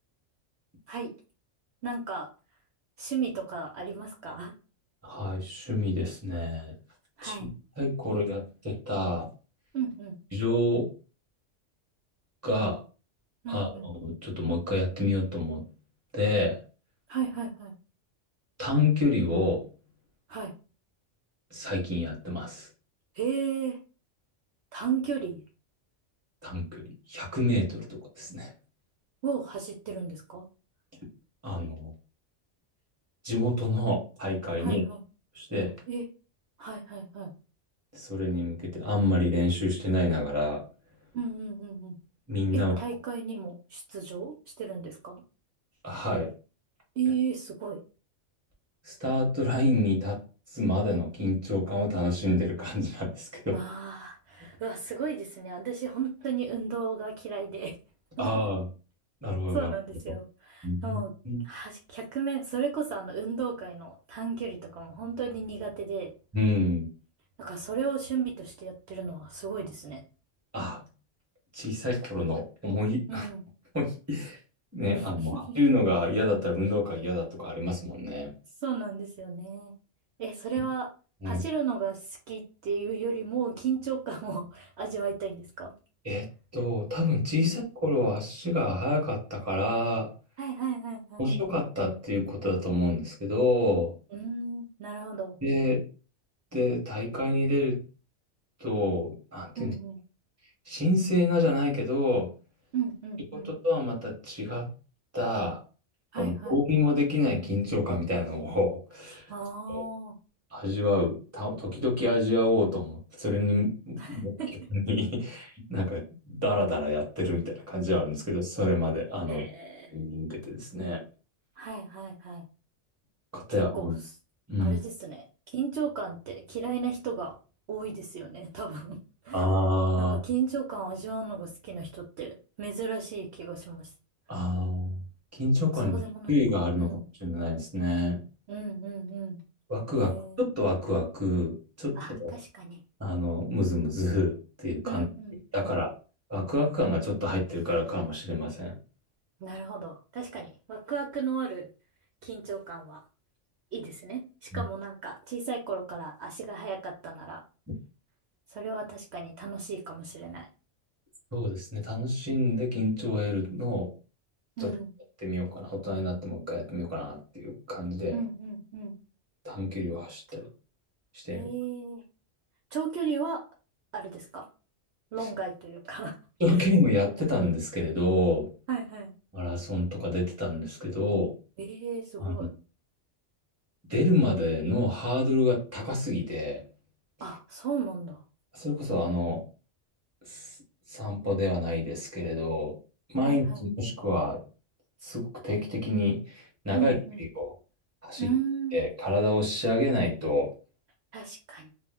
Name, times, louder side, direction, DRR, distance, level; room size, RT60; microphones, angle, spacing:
voice 1, 1.8-2.3 3.0-4.5 7.2-7.5 9.7-10.2 13.4-13.9 17.1-17.7 20.3-20.5 23.1-23.8 24.7-25.4 29.2-30.4 34.6-35.0 35.9-36.0 36.6-37.3 41.1-42.0 42.5-45.2 47.0-47.8 53.5-57.7 58.2-58.3 59.5-61.1 61.5-66.1 67.4-70.0 73.1-73.4 75.0-75.5 78.6-79.7 80.2-80.9 81.2-85.7 87.4-87.6 90.4-91.3 94.1-95.4 99.6-100.0 102.7-103.5 106.1-106.6 109.3-110.1 114.0-114.5 119.3-119.9 121.6-122.4 123.7-123.9 124.6-125.2 125.5-127.3 127.7-129.0 129.2-129.4 130.0-133.9 135.7-136.4 136.8-137.0 138.5-139.4 139.9-140.4 142.0-142.8 144.9-145.7 149.4-151.7 152.2-153.0 153.7-157.4 158.5-160.5 164.6-164.9 168.1-168.9 170.3-170.4 171.3-172.0 172.7-173.4 173.9-174.5 175.1-176.1 178.7-179.1 181.6-182.5 187.2-188.2 193.2-193.6 196.7-197.2 198.2-198.8 201.1-201.7, right 6 dB, 70° right, 1 dB, 0.8 m, -34 dB
voice 2, 5.0-6.7 7.2-7.4 7.8-9.3 10.3-10.9 12.4-12.8 13.5-15.7 16.1-16.6 18.6-19.7 21.5-22.7 26.4-28.5 31.4-31.9 33.2-34.8 35.3-35.7 37.9-40.7 42.3-42.8 45.8-46.3 48.8-50.2 50.5-53.6 58.2-58.7 59.2-59.7 60.1-60.2 60.6-61.0 61.2-61.4 66.3-66.9 70.5-70.8 71.5-73.3 73.7-74.4 74.7-78.3 81.2-81.4 86.0-86.3 86.5-90.1 91.2-93.9 95.4-95.8 96.5-97.8 98.6-99.7 100.7-102.3 103.4-104.7 105.1-105.6 106.1-109.3 109.7-109.8 110.5-114.3 114.7-119.5 119.9-121.0 123.3-123.9 124.5-124.8 129.3-130.2 134.3-135.0 135.3-136.0 136.3-138.2 139.7-142.3 143.0-145.0 145.5-145.9 146.3-148.7 154.5-154.6 161.3-163.9 164.6-164.7 165.2-168.1 169.4-170.5 171.1-171.5 176.4-178.5 179.3-181.3 182.2-182.3 183.9-186.6 188.5-189.4 190.2-190.6 190.9-192.8 193.1-194.4 195.0-197.5 198.0-198.3 198.7-200.5, left 2 dB, 15° right, -1 dB, 0.9 m, -28 dB
2.3 x 2.1 x 3.4 m, 0.34 s
omnidirectional pair, 1.2 m